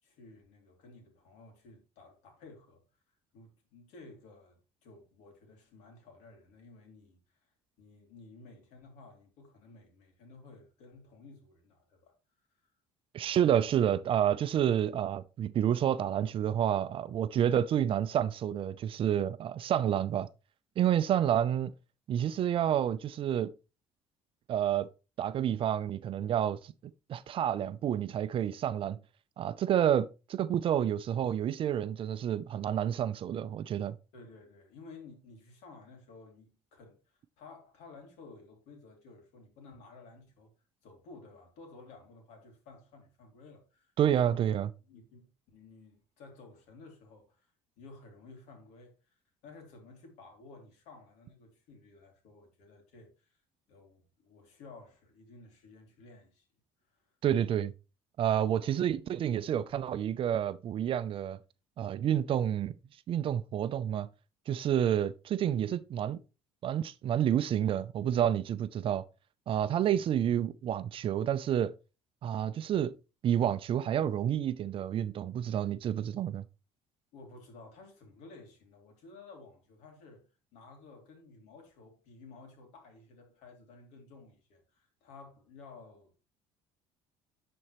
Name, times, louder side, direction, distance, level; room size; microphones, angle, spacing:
voice 1, 0.0-2.8 3.3-7.5 7.8-12.1 12.5-12.7 34.1-40.5 40.8-44.5 44.8-53.4 53.7-56.4 56.9-57.1 69.9-70.0 77.1-86.3, left 3 dB, 80° left, 2.6 m, -54 dB
voice 2, 13.1-20.3 20.8-21.7 22.1-23.5 24.5-24.9 25.2-26.7 27.1-29.0 29.4-34.0 44.0-44.7 57.2-57.7 58.2-61.4 61.8-62.7 63.1-64.1 64.5-66.2 66.6-69.0 69.5-71.7 72.2-72.9 73.2-76.5, right 10 dB, 50° right, 0.5 m, -29 dB
10.5 x 4.3 x 3.0 m
supercardioid pair, 90°, 12 cm